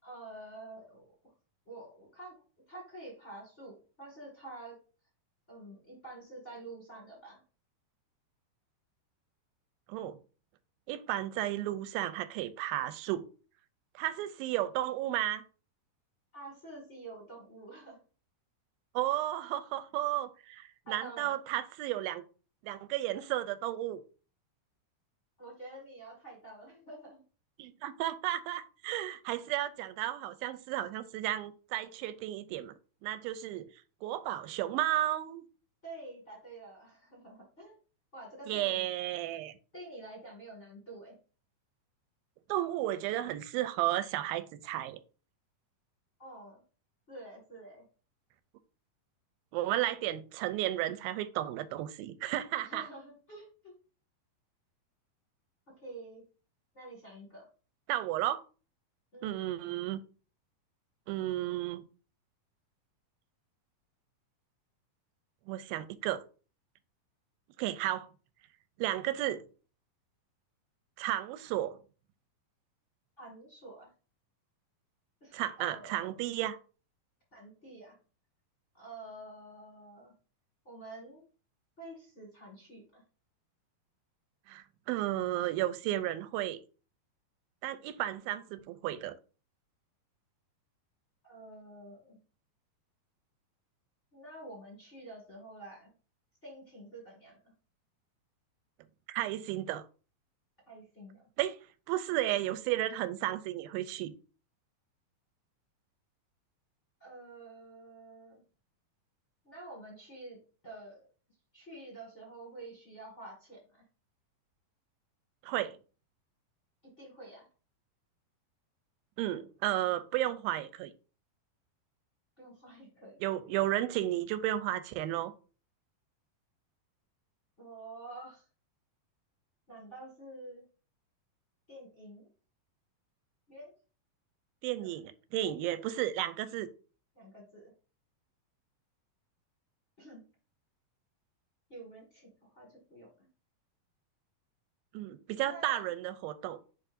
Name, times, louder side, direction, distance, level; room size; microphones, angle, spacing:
voice 1, 0.0-1.0 1.6-2.3 2.7-4.8 5.5-7.4 16.3-18.0 20.8-21.4 25.4-27.2 35.8-37.8 38.1-38.9 39.7-41.1 46.2-46.6 47.1-47.8 52.6-53.7 55.8-56.2 56.7-57.5 59.1-59.4 73.2-73.9 75.2-76.2 77.3-78.0 78.7-80.1 80.6-81.2 81.8-83.0 91.2-92.2 94.1-95.9 96.4-97.4 100.7-101.3 107.0-108.4 109.4-111.0 111.5-113.6 117.0-117.5 122.4-123.2 127.6-128.4 129.7-130.6 131.7-132.3 133.5-133.7 134.8-134.9 137.1-137.6 140.0-140.2 141.7-143.3 145.4-145.8, right 2 dB, 25° left, 1.6 m, -48 dB
voice 2, 10.9-13.2 14.0-15.4 19.0-22.2 22.6-24.0 27.6-32.8 33.0-33.7 34.0-35.4 38.5-39.5 42.5-45.0 49.5-52.8 57.9-58.4 59.2-60.0 61.1-61.8 65.5-66.2 67.6-68.1 68.8-69.4 71.0-71.8 75.3-76.6 84.5-86.6 87.6-89.2 99.1-99.8 101.4-101.6 101.9-104.1 115.4-115.8 119.2-120.9 123.2-125.3 134.6-136.7 144.9-146.6, right 14 dB, 90° right, 2.4 m, -33 dB
9.9 x 3.8 x 2.6 m
omnidirectional pair, 4.2 m